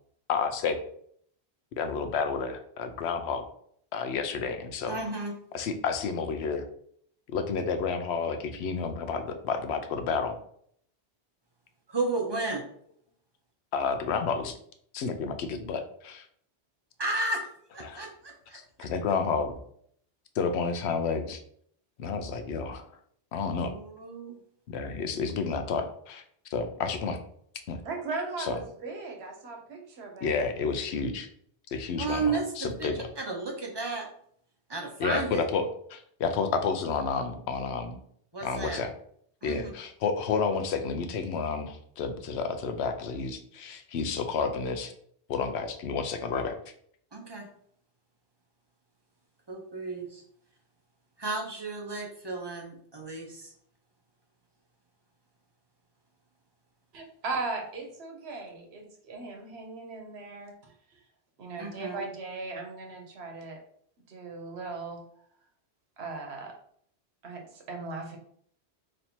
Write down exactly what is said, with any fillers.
Uh, say we got a little battle with a, a groundhog uh, yesterday, and so Mm-hmm. I see I see him over here looking at that groundhog like if he knew I'm about to, about, about to go to battle. Who would win? Uh, the groundhog is seems like he might kick his butt. Cause that groundhog stood up on his hind legs, and I was like, yo, I don't know. Yeah, it's it's bigger than I thought. So I should come on. That groundhog so, was big. I saw a picture of it. Yeah, it was huge. It's a huge groundhog. Um, it's a big one. I gotta look at that. I gotta find yeah, but it. I post. Yeah, I post. I posted on um on um What's on WhatsApp. That? Yeah. Mm-hmm. Hold, hold on one second. Let me take him around to to the to the back because he's he's so caught up in this. Hold on, guys. Give me one second. I'll be right back. Okay. Cool breeze. How's your leg feeling, Elise? Uh, it's okay. It's I'm hanging in there. You know, mm-hmm. day by day. I'm gonna try to do little. Uh, it's, I'm laughing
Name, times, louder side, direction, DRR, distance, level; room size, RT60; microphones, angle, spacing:
voice 1, 0.3-0.8 1.8-3.4 3.9-5.0 5.5-6.6 7.3-10.4 13.7-14.6 14.9-16.3 17.8-18.0 18.8-19.6 20.3-21.4 22.0-22.9 23.3-23.7 24.7-26.2 26.5-27.2 27.7-27.8 28.1-28.6 30.2-31.3 31.7-33.1 35.0-38.0 38.4-38.9 39.4-44.9 45.3-46.6, left 5 dB, 80° left, 7 dB, 0.8 m, -30 dB
voice 2, 4.9-5.3 11.9-12.6 17.0-17.5 17.7-18.6 23.5-24.4 32.0-32.9 33.2-34.1 34.7-35.4 38.3-38.8 39.4-39.7 47.1-47.5 49.5-50.2 51.2-53.5 61.6-62.0, right 3 dB, 30° right, 2 dB, 0.5 m, -33 dB
voice 3, 27.8-30.3 56.9-60.7 61.4-63.6 64.1-65.0 66.0-66.5 67.2-68.2, right 3 dB, 75° right, 2 dB, 1.1 m, -38 dB
3.1 x 2.8 x 4.2 m, 0.64 s
omnidirectional pair, 1.1 m